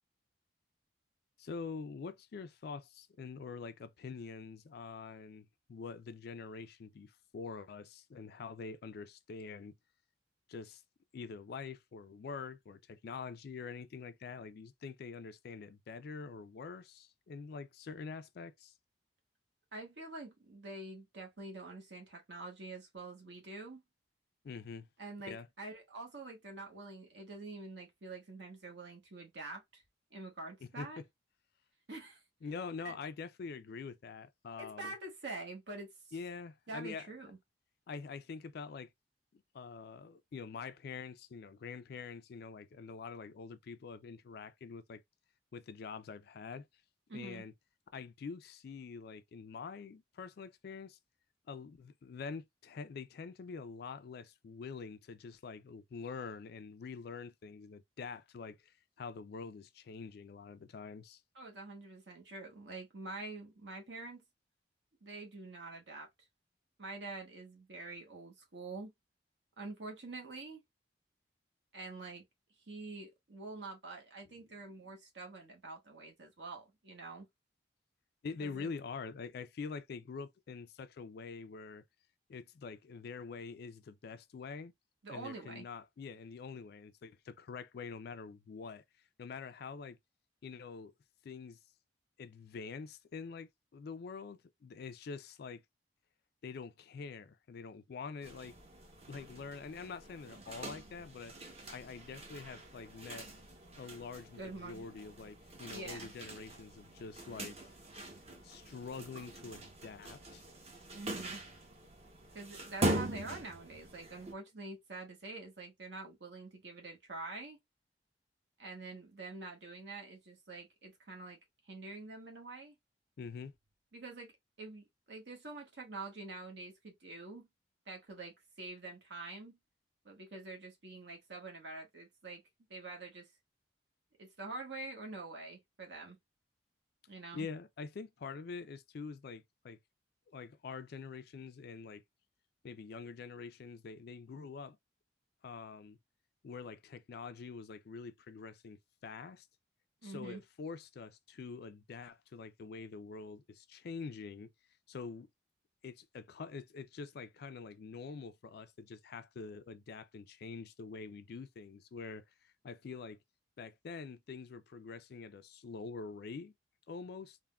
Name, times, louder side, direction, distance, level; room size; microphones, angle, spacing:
voice 1, 1.4-9.7 10.5-10.8 11.1-18.7 24.4-24.9 25.3-25.5 30.8-30.9 32.4-34.9 36.1-37.1 37.9-38.9 39.3-45.0 45.5-46.7 47.1-47.5 47.9-51.0 51.5-61.2 78.2-81.8 82.3-84.7 85.1-88.8 89.2-90.0 90.4-90.9 91.2-91.6 92.2-95.6 96.4-98.6 99.1-101.3 101.7-103.3 103.8-107.7 108.3-110.4 123.2-123.5 137.3-139.8 140.3-142.0 142.6-144.8 145.4-146.0 146.4-149.5 150.0-154.5 154.9-155.3 155.8-163.2 163.6-166.5 166.9-167.4, left 5 dB, 60° left, 0.3 m, -45 dB
voice 2, 19.7-23.8 25.0-29.8 30.1-31.0 31.9-32.2 32.8-33.0 34.6-36.1 36.7-37.4 47.1-47.4 61.3-64.2 65.0-66.1 66.8-68.9 69.6-70.6 71.7-72.2 72.7-77.3 78.4-78.7 85.0-85.6 104.4-104.9 105.7-106.1 110.9-111.4 112.3-117.6 118.6-121.4 121.6-122.7 123.9-124.3 124.6-127.5 127.9-129.6 130.0-132.4 132.7-133.3 134.2-136.2 137.1-137.5 150.0-150.4, right 3 dB, 70° right, 1.0 m, -46 dB
sound 1, 98.2-114.3, right 1 dB, 35° right, 0.7 m, -42 dB
3.5 x 2.2 x 2.2 m
head